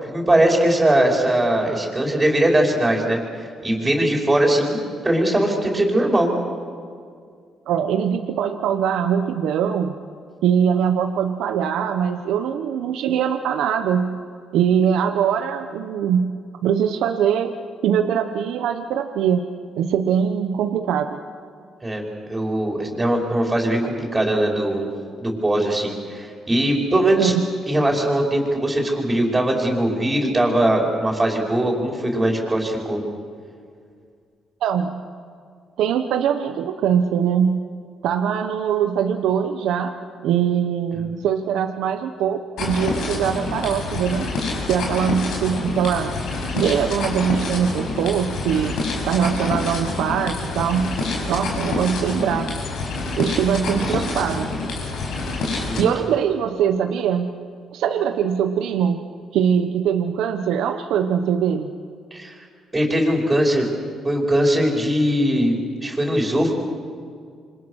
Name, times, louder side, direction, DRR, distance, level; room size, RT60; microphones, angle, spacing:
voice 1, 0.0-6.3 21.8-22.0 22.3-24.9 25.2-27.3 27.7-33.0 53.9-54.0 55.5-55.9 62.1-62.3 62.7-63.7 64.0-66.5, right 1 dB, 20° right, 0 dB, 5.1 m, -20 dB
voice 2, 7.7-9.9 10.4-14.2 14.5-16.3 16.6-17.5 17.8-19.5 19.8-21.2 27.2-27.4 34.6-35.0 35.8-37.6 38.0-39.9 40.2-44.3 44.7-46.1 46.5-48.7 49.0-51.0 51.3-52.6 53.2-54.5 55.8-57.3 57.7-59.0 59.3-61.7, right 8 dB, 85° right, 7 dB, 1.1 m, -22 dB
sound 1, 42.6-55.8, left 3 dB, 75° left, 5.7 m, -27 dB
28.0 x 25.0 x 6.5 m, 2.2 s
cardioid pair, 90°, 0 cm